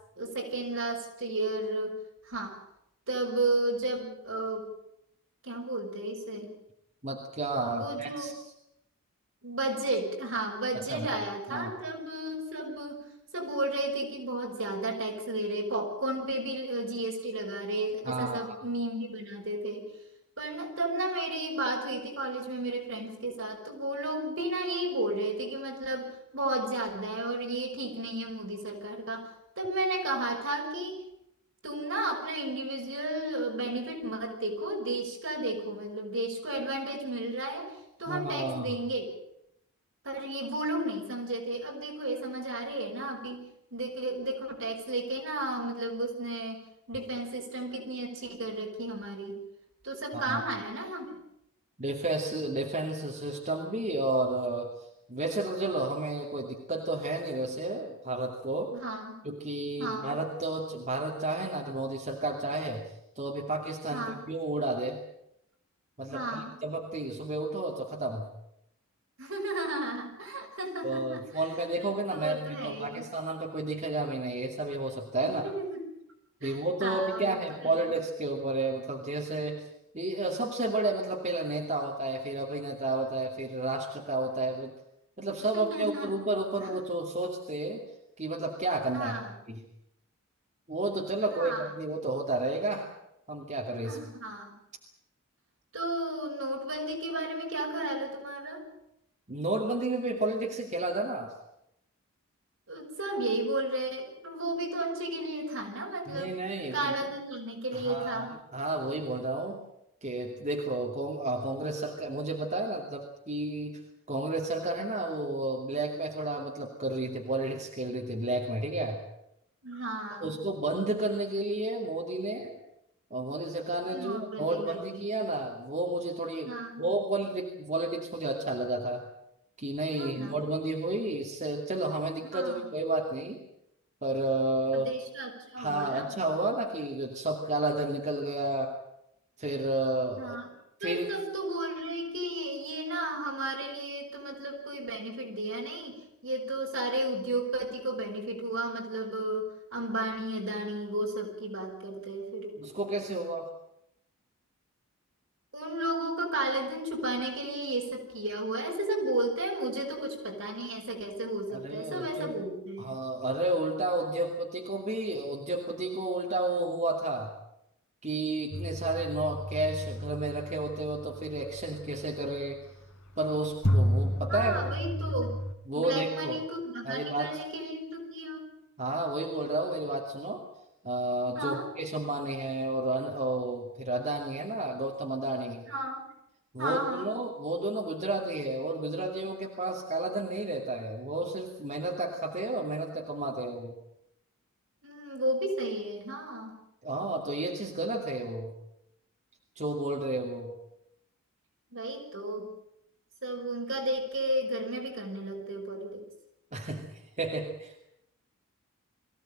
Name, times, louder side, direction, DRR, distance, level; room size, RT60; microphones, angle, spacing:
voice 1, 0.2-1.9 2.2-2.5 3.1-4.7 5.4-6.5 7.6-8.3 9.4-13.0 13.3-19.9 20.4-29.3 29.6-31.0 31.6-39.1 40.0-43.4 43.7-46.6 46.9-49.4 49.8-51.1 58.7-59.2 59.8-60.2 63.9-64.3 66.1-66.6 69.2-71.4 71.8-73.0 75.2-75.8 76.4-77.7 85.5-86.1 86.6-86.7 88.9-89.3 91.2-91.7 93.8-94.5 95.7-98.7 102.7-106.4 106.7-108.3 119.6-120.3 123.9-125.1 126.4-126.8 129.9-130.4 132.3-132.6 134.7-136.1 140.2-140.5 140.8-152.6 155.5-162.9 174.3-175.3 175.7-178.4 181.3-181.7 185.7-186.1 186.6-187.1 194.8-196.5 201.7-202.5 203.2-206.0, right 1 dB, 60° right, 1 dB, 6.0 m, -33 dB
voice 2, 7.0-8.3 10.9-11.1 11.5-11.7 18.1-18.5 38.1-38.7 50.1-50.4 51.8-54.7 55.1-58.7 59.2-62.8 63.2-65.0 66.0-68.3 70.8-75.5 76.4-79.7 79.9-84.7 85.2-87.8 88.2-89.2 89.5-89.6 90.7-92.9 93.3-94.0 99.3-101.3 106.1-106.9 107.7-108.2 108.5-109.6 110.0-113.8 114.1-119.0 120.2-122.5 123.1-129.0 129.6-133.4 134.0-134.9 135.6-138.7 139.4-140.4 140.8-141.1 152.6-153.5 161.5-162.3 162.8-167.3 168.0-172.6 173.2-174.6 175.7-176.4 176.8-177.4 178.8-180.4 180.8-185.7 186.5-193.7 196.8-198.5 199.6-200.5 206.5-206.8 207.2-207.7, right 2 dB, 35° right, 0 dB, 2.6 m, -31 dB
sound 1, 168.5-172.4 173.1-173.2 173.6-175.5, equal, 55° left, 2.8 m, -32 dB
23.0 x 16.5 x 9.1 m, 0.79 s
head